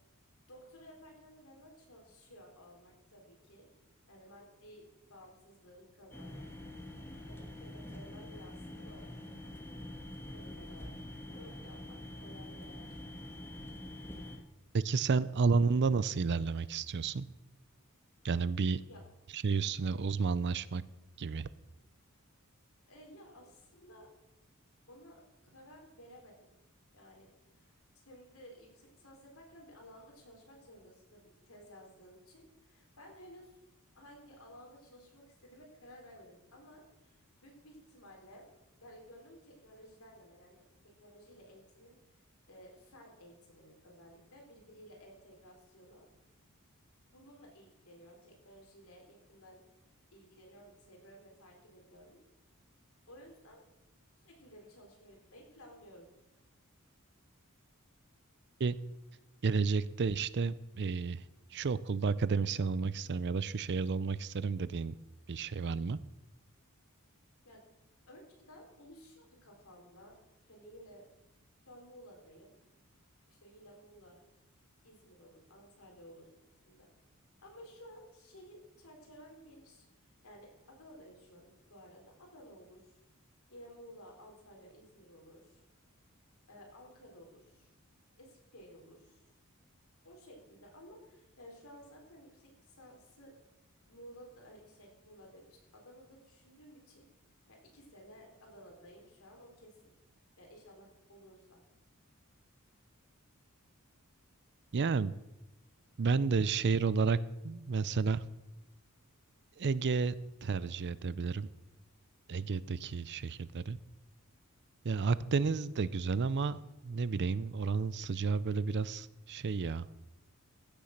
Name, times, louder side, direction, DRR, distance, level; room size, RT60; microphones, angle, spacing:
voice 1, 0.4-3.7 4.1-6.4 7.3-9.1 10.3-13.0 18.8-19.0 19.7-19.8 22.9-24.1 24.9-26.6 26.9-27.3 27.5-33.6 33.9-38.5 38.8-40.6 41.0-42.0 42.5-46.1 47.0-49.6 50.1-52.2 53.1-53.6 54.2-56.1 67.4-67.6 68.1-70.1 70.5-71.0 71.7-72.5 73.3-74.2 74.8-76.3 76.7-76.9 77.4-79.9 80.2-83.0 83.5-85.6 86.5-87.7 88.2-89.2 90.0-93.3 93.9-97.0 97.5-99.9 100.4-101.6 105.8-106.0, equal, 70° left, 1 dB, 4.1 m, -55 dB
sound 1, 6.1-14.4, left 1 dB, 10° left, 1.7 m, -46 dB
voice 2, 14.7-17.3 18.2-18.8 19.3-20.8 21.2-21.5 58.6-58.8 59.4-61.2 61.5-64.9 65.3-66.0 104.7-105.1 106.0-107.2 107.4-108.3 109.6-110.1 110.4-111.5 112.3-113.8 114.8-119.9, right 5 dB, 55° right, 17 dB, 0.5 m, -31 dB
15.5 x 7.0 x 6.6 m, 0.99 s
head